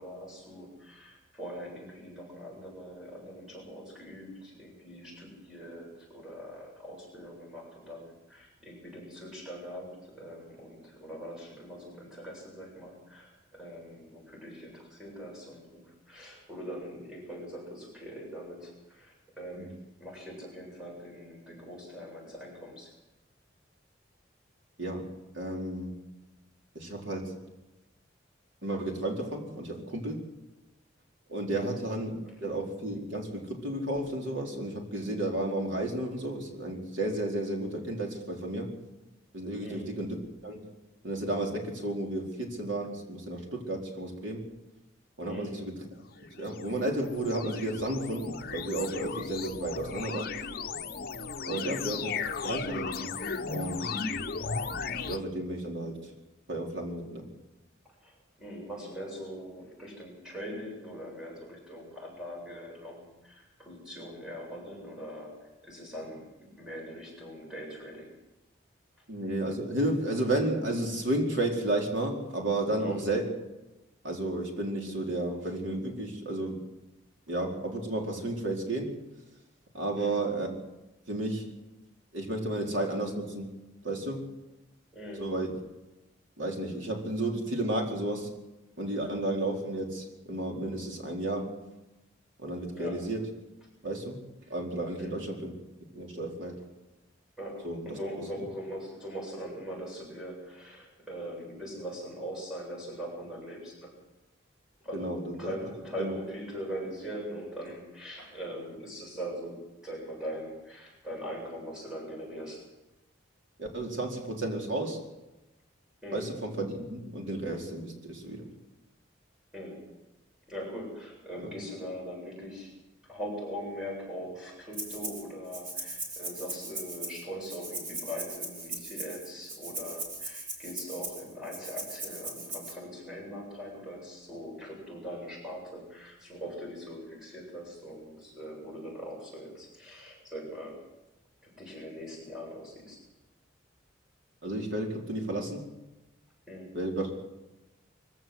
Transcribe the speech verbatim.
Hast du vorher irgendwie noch andere anderen Job ausgeübt, irgendwie studiert oder Ausbildung gemacht und dann irgendwie den Switch da gehabt? Ähm, und, oder war das schon immer so ein Interesse, sag ich mal, ähm, wofür du dich interessiert hast und wo du dann irgendwann gesagt hast, okay, damit ähm, mache ich jetzt auf jeden Fall den, den Großteil meines Einkommens? Ja, ähm, ich habe halt immer geträumt davon und ich habe einen Kumpel und der hat dann, der hat auch viel, ganz viel Krypto gekauft und sowas und ich habe gesehen, der war immer am Reisen und so. Das ist ein sehr, sehr, sehr, sehr guter Kindheitsfreund von mir. Wir sind irgendwie durch dick und dünn gegangen. Und dann ist er damals weggezogen, wo wir vierzehn waren, ich musste nach Stuttgart, ich komme aus Bremen. Und dann hat man sich so getrennt. Ja, wo man älter wurde, hat man sich wieder zusammengefunden, weil wir auch äh, sehr, sehr weit auseinander waren. Und ja, wir hatten ja, mit dem bin ich dann halt Feuer und Flamme. Ne? Machst du mehr so Richtung Trading oder mehr so Richtung Anlage, Long-Position eher handeln oder ist es dann mehr in Richtung Daytrading? Nee, also, also wenn, also Swing Trade vielleicht mal, aber dann auch selten. Also ich bin nicht so der, wenn ich mir wirklich, also ja, ab und zu mal ein paar Swing Trades gehen, aber äh, für mich, ich möchte meine Zeit anders nutzen, weißt du? Mhm. So, weil, weiß nicht, ich habe in so viele Märkte und sowas und die Anlagen laufen jetzt immer mindestens ein Jahr und dann wird realisiert, weißt du? Aber solange ich in Deutschland bin, in der Steuerfreiheit. Ja. So, so, so, so, machst, so machst du dann immer, dass du dir äh, ein bisschen was dann auszahlen lässt und davon dann lebst. Ne? Also genau. Teil, Teil Profite realisieren und dann äh, ist es da so, sag ich mal, dein, dein Einkommen, was du dann generierst. Ja, also zwanzig Prozent ist raus, mhm. weißt du, vom Verdienen und den Rest investierst du wieder. Mhm. Ja, cool. Ähm, gehst du da dann wirklich Hauptaugenmerk auf Krypto oder äh, sagst, äh, streust du auch irgendwie breit in E T Fs oder gehst du auch in Einzelaktien am traditionellen Markt rein oder ist so Krypto deine Sparte, worauf du dich so fixiert hast und äh, wo du dann auch so jetzt, sag ich mal, für dich in den nächsten Jahren aussiehst? Also ich werde Krypto nie verlassen, mhm. weil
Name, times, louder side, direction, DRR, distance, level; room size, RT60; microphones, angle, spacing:
voice 1, 0.0-22.9 31.6-31.7 39.6-39.9 45.3-45.5 51.5-51.8 58.0-65.3 65.6-68.1 72.8-73.0 80.0-80.2 84.9-85.2 92.8-93.0 95.0-95.2 97.4-103.9 104.8-112.6 116.0-116.3 119.5-119.8 120.5-122.7 123.1-140.7 141.4-143.0 146.5-146.8, equal, 5° right, -4 dB, 7.7 m, -41 dB
voice 2, 24.8-25.9 26.7-27.4 28.6-30.2 31.3-38.7 39.3-40.2 40.4-40.7 41.0-44.4 45.2-45.7 46.4-50.4 51.4-52.1 52.4-53.2 53.5-54.0 55.1-56.1 56.5-57.3 69.1-73.3 74.0-76.6 77.3-79.0 79.7-80.5 81.1-81.6 82.1-83.5 83.8-84.3 85.2-85.5 86.4-88.4 88.8-91.6 92.4-93.3 93.8-94.2 94.5-95.6 95.9-96.6 97.6-98.0 104.9-105.6 106.0-106.1 113.6-115.0 116.1-118.5 121.4-121.5 144.4-145.7 146.7-147.1, right 1 dB, 70° right, 1 dB, 4.3 m, -32 dB
sound 1, 46.2-55.2, left 5 dB, 50° left, 1.0 m, -36 dB
Rattle (instrument), 124.7-125.2 125.5-132.7, right 2 dB, 45° right, 4.2 m, -39 dB
24.0 x 15.5 x 8.0 m, 1.0 s
head